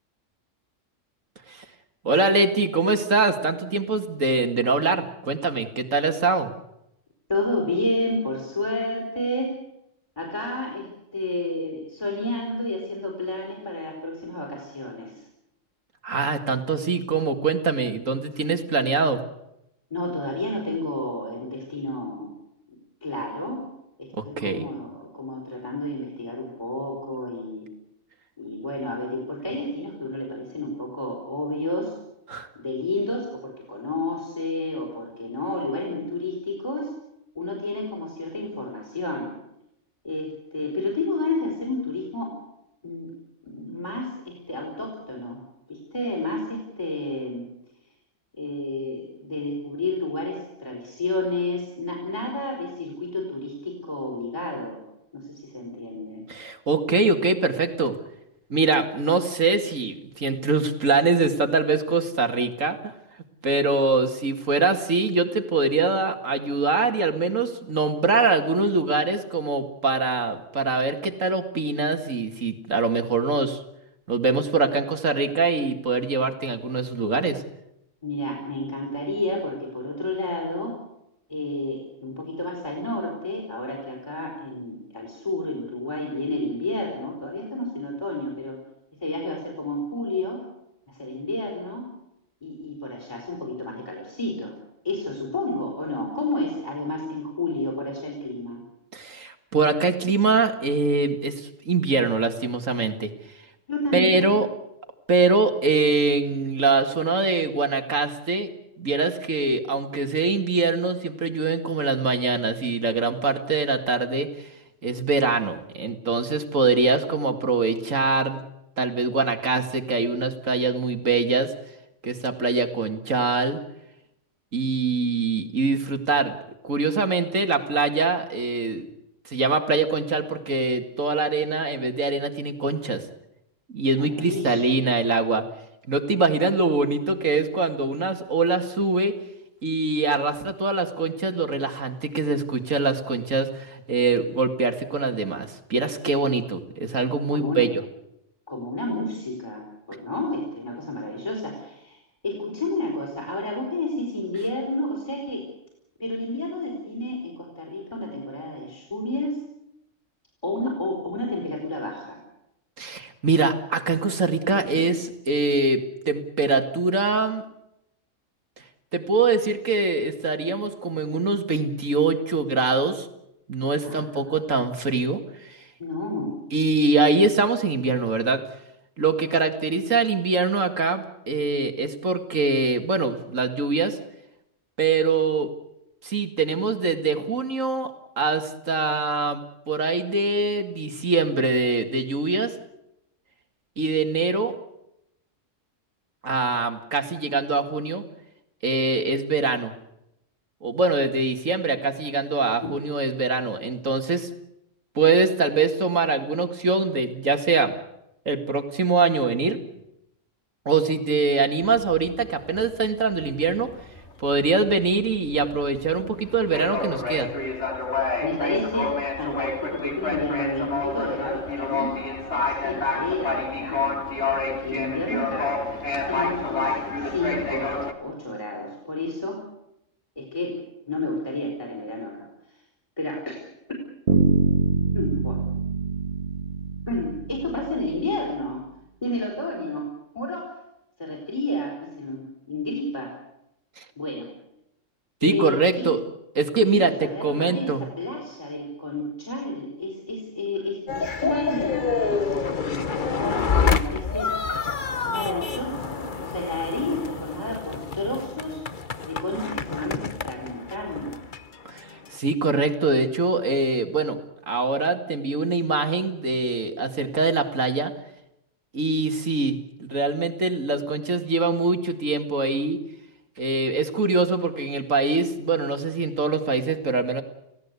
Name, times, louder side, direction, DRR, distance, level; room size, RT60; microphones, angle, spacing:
voice 1, 2.0-6.5 16.0-19.2 24.2-24.7 32.3-32.5 56.3-57.9 58.5-62.9 63.4-73.6 74.1-77.4 98.9-103.1 103.9-104.5 105.1-108.5 108.8-114.3 114.8-118.4 118.8-121.5 122.0-123.6 124.5-126.4 126.6-128.8 129.3-133.0 133.7-135.5 135.9-139.2 139.6-147.7 162.8-165.0 165.3-167.4 168.9-173.1 173.5-175.6 176.5-178.4 179.0-184.0 184.8-185.5 186.0-187.9 188.2-192.5 193.8-194.5 196.2-198.0 198.6-199.7 200.6-204.3 205.0-207.7 208.3-209.6 210.7-213.7 214.2-217.3 243.8-243.9 245.2-246.0 246.4-247.8 261.7-264.2 264.5-267.9 268.7-272.8 273.4-277.2, right 3 dB, 80° right, 7 dB, 2.4 m, -23 dB
voice 2, 7.3-9.6 10.2-15.3 19.9-22.3 22.7-23.6 24.0-27.7 28.4-32.0 32.5-36.9 37.3-39.3 40.0-42.3 42.8-43.1 43.4-45.4 45.7-47.5 48.3-54.8 55.1-56.2 78.0-80.8 81.3-88.6 89.0-90.4 90.9-91.9 92.4-94.5 94.8-98.6 103.7-104.4 134.0-134.6 147.3-147.7 148.5-152.0 152.2-155.5 156.0-159.4 160.4-162.2 173.8-174.4 175.8-176.4 202.6-202.7 218.2-222.0 222.3-224.0 224.4-225.6 226.1-227.7 228.0-229.4 230.2-232.2 232.5-232.6 233.0-233.4 234.1-234.3 234.9-235.4 236.9-238.6 239.0-239.9 240.1-240.5 241.0-243.1 244.0-244.3 245.2-245.9 246.7-252.2 252.7-254.3 255.0-258.6 259.1-261.2, left 2 dB, 25° left, 1 dB, 4.8 m, -30 dB
sound 1, 211.6-212.8 213.2-213.4 213.7-227.9, left 4 dB, 60° left, 3.0 m, -28 dB
Bass guitar, 234.1-238.0, right 5 dB, 50° right, 1.6 m, -24 dB
sound 2, 250.9-262.2, left 5 dB, 40° left, 1.2 m, -28 dB
29.5 x 17.0 x 8.3 m, 0.84 s
omnidirectional pair, 1.3 m